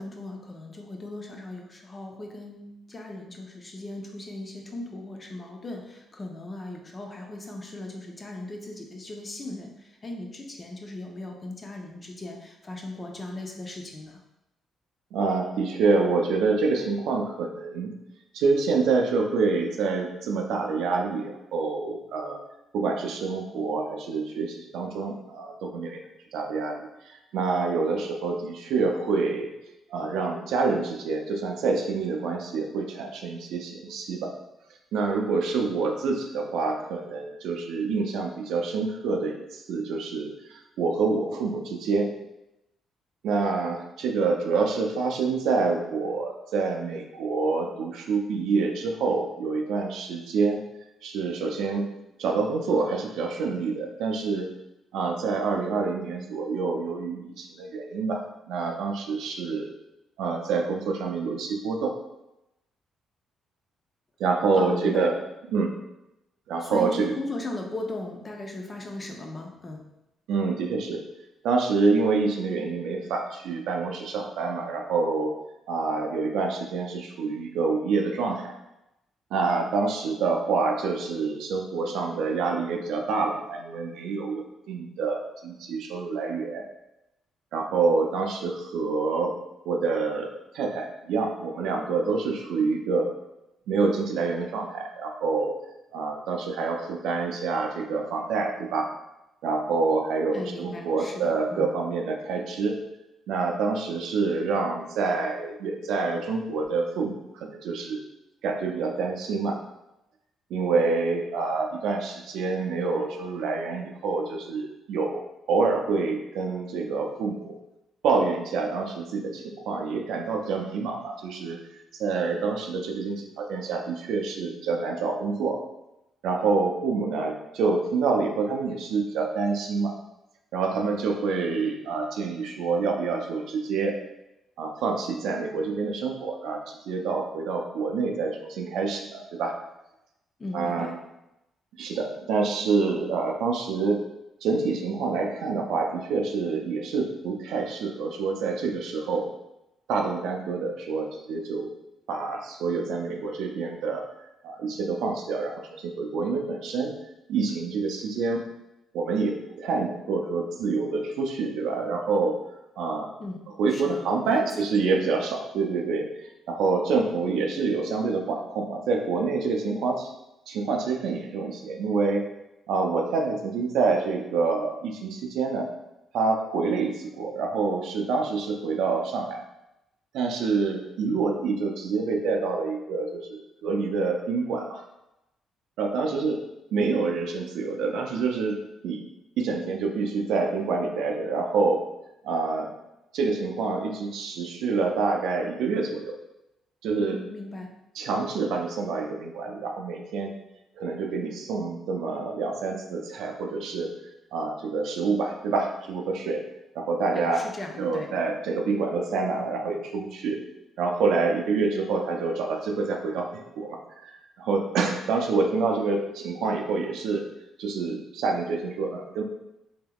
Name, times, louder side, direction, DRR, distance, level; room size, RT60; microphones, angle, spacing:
voice 1, 0.0-9.7 10.0-14.2 64.5-65.1 66.6-69.8 100.3-101.7 140.4-141.0 163.2-164.0 164.3-164.6 197.0-197.7 207.2-208.1, left 2 dB, 30° left, 2 dB, 0.6 m, -37 dB
voice 2, 15.1-17.9 18.3-22.4 22.7-26.0 26.3-29.5 29.9-34.3 34.9-42.1 43.2-50.6 51.0-51.9 52.2-54.5 54.9-59.7 60.2-61.9 64.2-65.1 65.5-65.7 66.5-67.1 70.3-71.0 71.4-75.3 75.7-78.5 79.3-86.6 87.5-89.4 89.7-93.1 93.7-95.5 95.9-98.9 99.4-102.8 103.3-108.0 108.4-109.6 110.5-115.2 115.5-117.6 118.0-121.6 122.0-125.6 126.2-129.9 130.5-134.0 134.6-139.5 140.5-140.9 141.8-144.1 144.4-149.3 149.9-151.7 152.1-154.0 154.4-156.9 157.3-158.4 158.9-162.4 162.8-163.1 163.6-166.1 166.5-170.1 170.5-172.2 172.7-175.7 176.1-179.4 180.1-184.8 185.8-186.4 186.7-189.0 189.4-191.8 192.2-192.7 193.1-196.2 196.8-197.2 197.9-200.3 200.8-203.9 204.3-206.4 206.7-207.4 207.8-210.4 210.8-217.3 217.6-219.2, right 4 dB, 85° right, 2 dB, 0.4 m, -27 dB
3.4 x 2.8 x 2.3 m, 0.90 s
cardioid pair, 90°, 0 cm